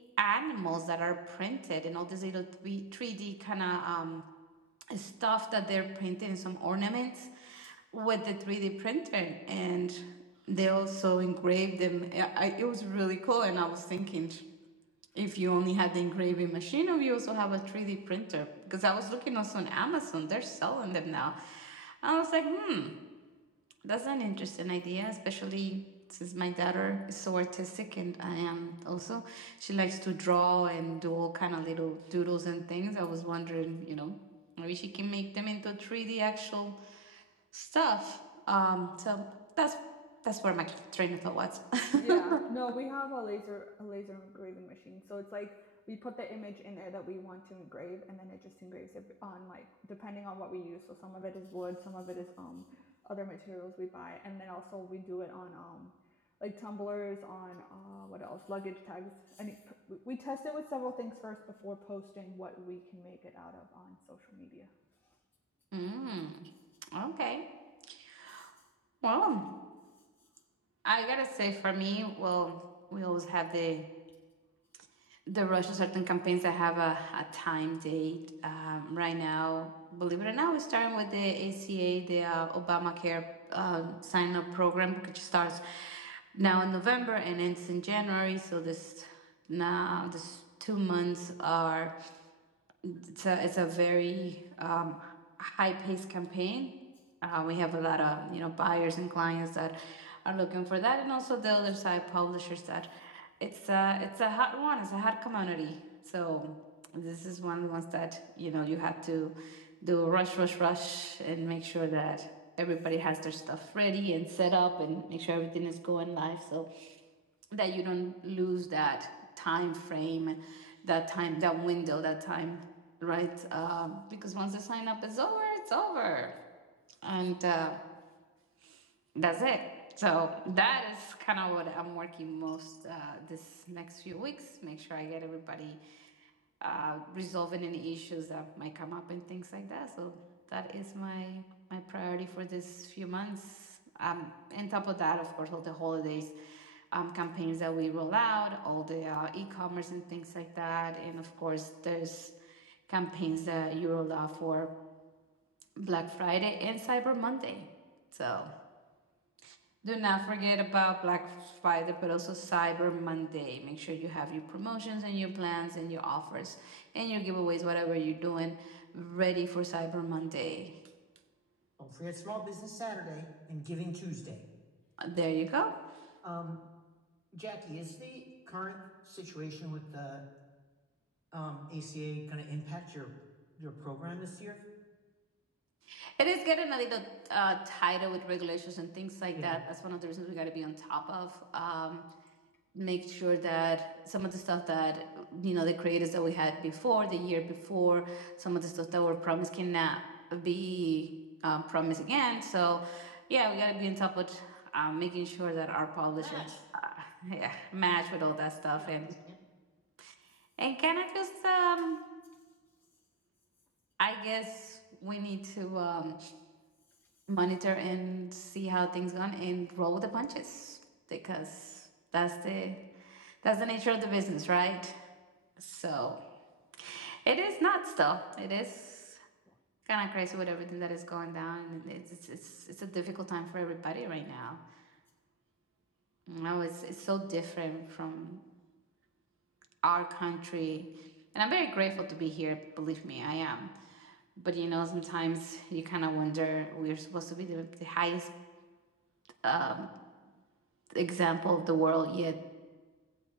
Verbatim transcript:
animals that are printed and all this little three D kind of um, stuff that they're printing, some ornaments with the three D printer, and they also engraved them. I, it was really cool, and I was thinking, if you only had the engraving machine, or you also have a three D printer, because I was looking also on Amazon, they're selling them now. I was like, hmm, that's an interesting idea, especially since my daughter is so artistic, and I am also. She likes to draw and do all kind of little doodles and things. I was wondering, you know, maybe she can make them into three D actual stuff. Um, so that's that's where my train of thought was. Yeah, no, we have a laser a laser engraving machine. So it's like we put the image in there that we want to engrave, and then it just engraves it on, like, depending on what we use. So some of it is wood, some of it is um other materials we buy, and then also we do it on um like tumblers, on uh what else, luggage tags. And we test it with several things first before posting what we can make it out of on social media. Mm, okay. Well, I gotta say, for me, well, we always have the the rush of certain campaigns that have a, a time date. Um, right now, believe it or not, we're starting with the A C A, the uh, Obamacare uh, sign-up program, which starts now in November and ends in January. So this now this two months are it's a it's a very um, high-paced campaign. Uh, we have a lot of you know buyers and clients that are looking for that, and also the other side, publishers, that it's a it's a hot one. It's a hot commodity. So this is one of the ones that you know you have to do a rush, rush, rush, and make sure that everybody has their stuff ready and set up, and make sure everything is going live, so that you don't lose that time frame, that time, that window, that time, right? Uh, because once the sign up is over, it's over, and uh, that's it. So that is kind of what I'm working most uh, this next few weeks. Make sure I get everybody uh, resolving any issues that might come up and things like that. So that is my my priority for this few months. Um, on top of that, of course, all the holidays um, campaigns that we roll out, all the uh, e-commerce and things like that. And of course, there's campaigns that you roll out for Black Friday and Cyber Monday. So do not forget about Black Friday, but also Cyber Monday. Make sure you have your promotions and your plans and your offers and your giveaways, whatever you're doing, ready for Cyber Monday. Don't forget Small Business Saturday and Giving Tuesday. Uh, there you go. Um, Jackie, is the current situation with the um, A C A going to impact your, your program this year? It is getting a little uh, tighter with regulations and things like yeah. that. That's one of the reasons we got to be on top of. Um, make sure that some of the stuff that, you know, the creators that we had before, the year before, some of the stuff that were promised cannot be um, promised again. So, yeah, we got to be on top of um, making sure that our publishers uh, yeah, match with all that stuff. And, and kind of just, um, I guess, we need to um, monitor and see how things go and roll with the punches, because that's the that's the nature of the business, right? So it is nuts, though. It is kind of crazy with everything that is going down, and it's it's it's a difficult time for everybody right now. You know, it's it's so different from our country, and I'm very grateful to be here. Believe me, I am. But, you know, sometimes you kind of wonder, we're supposed to be the, the highest um, example of the world, yet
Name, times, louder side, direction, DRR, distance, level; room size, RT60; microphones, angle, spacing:
voice 1, 0.2-4.2 4.9-10.1 10.5-14.4 15.1-22.9 23.8-25.8 26.2-34.2 34.6-37.2 37.5-38.2 38.5-39.3 39.6-39.8 40.2-42.4 65.7-66.5 66.9-67.4 67.9-68.5 69.0-69.5 70.8-72.6 72.9-73.8 75.3-89.2 89.5-92.1 92.8-95.1 95.4-96.7 97.2-105.8 106.1-106.5 106.9-112.3 112.6-117.0 117.5-119.1 119.4-122.6 123.0-126.3 127.0-127.8 128.7-128.8 129.1-129.6 130.0-136.1 136.6-140.2 140.5-141.4 141.7-154.7 155.8-157.7 158.2-158.5 159.4-159.6 159.8-170.7 175.0-175.7 185.9-192.0 192.7-200.0 200.3-201.1 201.4-206.4 206.8-209.1 210.0-210.1 210.6-212.0 214.0-216.3 217.3-220.8 221.1-221.9 222.1-225.1 225.6-226.2 226.8-229.3 229.9-234.6 236.3-238.4 239.8-241.1 241.3-248.3 249.4-249.9 250.9-252.3, right 4 dB, 60° right, 10 dB, 0.4 m, -33 dB
voice 2, 42.0-45.5 45.9-52.6 53.1-55.9 56.4-64.7 132.5-132.6, left 1 dB, 10° left, 3 dB, 0.3 m, -43 dB
voice 3, 171.8-174.4 176.2-176.6 177.3-178.8 179.0-180.2 181.3-183.1 183.6-184.6 189.3-189.6 206.2-206.6 208.7-209.0 209.3-209.4, right 1 dB, 15° right, 0 dB, 1.2 m, -42 dB
17.0 x 7.8 x 2.8 m, 1.4 s
head